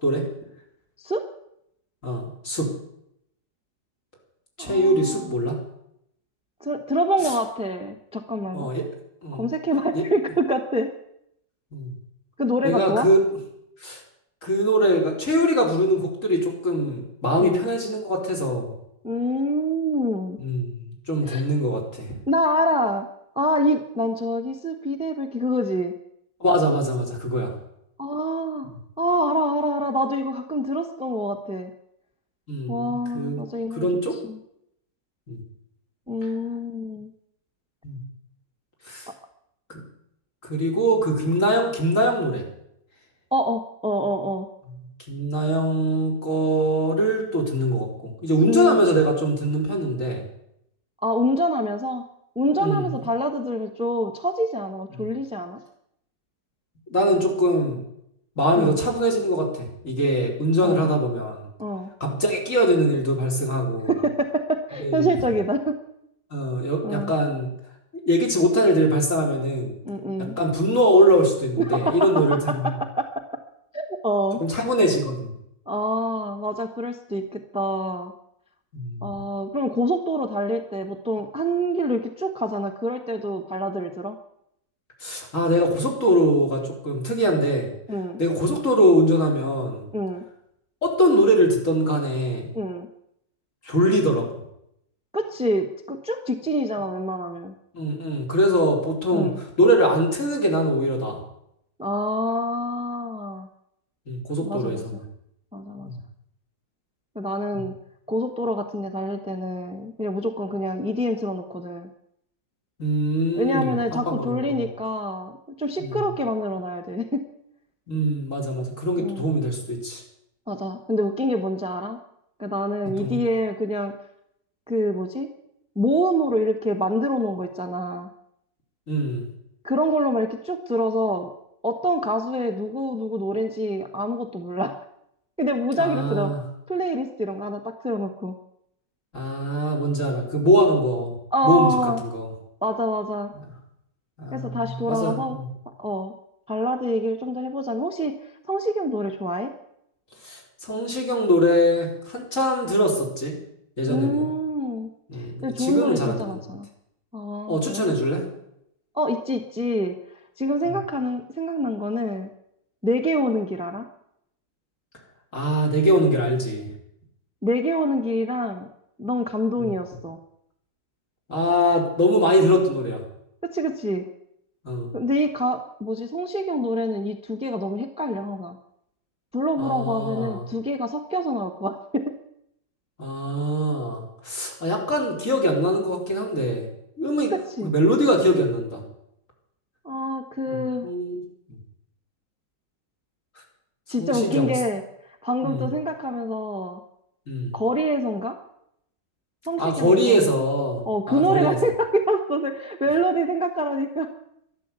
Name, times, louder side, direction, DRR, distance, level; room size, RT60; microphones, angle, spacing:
voice 1, 2.0-2.7 4.6-5.6 8.5-8.8 9.2-9.4 9.9-10.0 11.7-11.9 12.6-13.2 13.8-14.0 14.4-18.7 20.4-22.1 26.4-27.5 32.5-33.4 33.7-34.2 35.3-35.4 37.8-38.0 38.9-39.1 39.7-39.8 40.4-42.4 45.1-50.2 52.6-52.9 55.0-55.1 56.9-57.8 58.4-61.4 62.0-63.9 64.8-65.2 66.3-67.5 68.1-69.8 70.4-72.7 74.4-75.3 78.7-79.1 85.0-87.7 88.2-89.9 90.8-92.5 93.6-94.3 97.7-101.2 104.1-105.0 105.9-106.0 107.5-107.6 112.8-114.6 115.8-116.0 117.9-120.0 123.0-123.2 128.9-129.2 135.8-136.4 139.1-141.1 141.4-141.7 142.1-142.3 144.2-145.4 150.2-153.4 153.8-154.3 155.1-156.4 157.5-158.3 160.6-160.7 165.3-166.7 169.6-169.7 171.3-173.0 174.6-174.9 179.6-180.5 183.0-186.7 187.0-187.3 187.6-188.8 190.5-191.2 194.0-194.5 195.4-195.7 197.3-197.5 199.6-201.6, equal, 45° left, -1 dB, 4.2 m, -22 dB
voice 2, 4.6-5.3 6.6-8.7 9.3-10.9 12.4-13.1 17.4-17.7 19.0-20.4 21.2-21.4 22.3-23.1 23.4-26.0 28.0-28.7 29.0-31.7 32.7-33.9 34.2-34.4 36.1-37.1 43.3-44.5 48.5-48.8 51.0-52.0 52.4-55.6 58.6-58.8 60.6-60.9 61.6-61.9 63.8-65.8 66.8-67.1 69.8-70.4 71.6-73.2 73.7-74.4 75.7-78.1 79.0-84.2 87.9-88.2 89.9-90.2 92.5-92.9 95.1-97.5 99.1-99.4 101.8-103.5 104.4-105.0 105.5-105.9 107.1-107.7 108.1-111.9 113.3-117.2 119.0-119.2 120.5-122.0 122.4-123.9 124.7-125.3 125.8-128.1 129.6-131.3 131.6-134.7 135.4-136.3 136.7-138.3 141.3-142.0 142.6-143.3 144.3-145.4 145.8-146.1 146.5-148.1 148.5-149.5 153.9-154.9 155.4-156.7 157.1-157.9 158.9-160.0 160.4-162.3 162.8-163.9 167.4-168.7 169.0-170.2 173.4-174.1 174.9-178.6 179.3-182.1 187.3-187.7 189.8-190.9 193.9-194.8 195.2-196.8 197.5-198.4 199.5-200.3 200.9-204.1, equal, 5° right, 6 dB, 0.7 m, -26 dB
12.0 x 12.0 x 8.1 m, 0.75 s
omnidirectional pair, 1.9 m